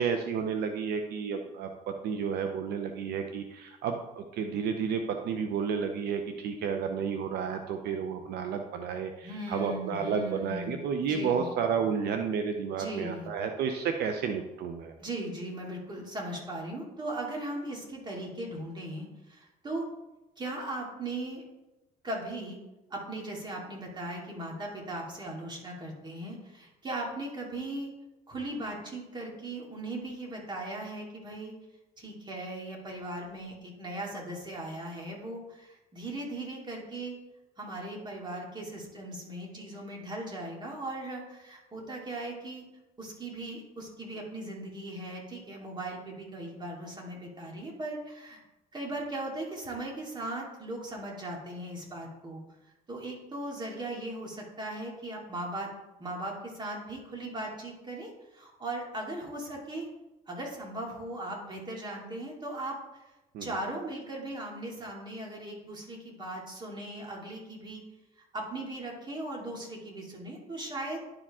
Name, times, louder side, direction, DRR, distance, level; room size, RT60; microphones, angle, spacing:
voice 1, 0.0-14.9 63.3-63.5, right 6 dB, 75° right, 5 dB, 0.7 m, -31 dB
voice 2, 9.2-11.5 12.8-13.3 15.0-19.8 20.4-21.4 22.0-22.6 22.9-27.9 28.3-31.5 32.0-37.2 37.6-42.6 43.0-48.4 48.7-52.4 52.9-55.7 56.0-59.9 60.3-63.0 63.4-67.8 68.2-71.0, right 1 dB, 25° right, -2 dB, 2.6 m, -38 dB
11.0 x 5.0 x 3.7 m, 0.97 s
cardioid pair, 110°, 17 cm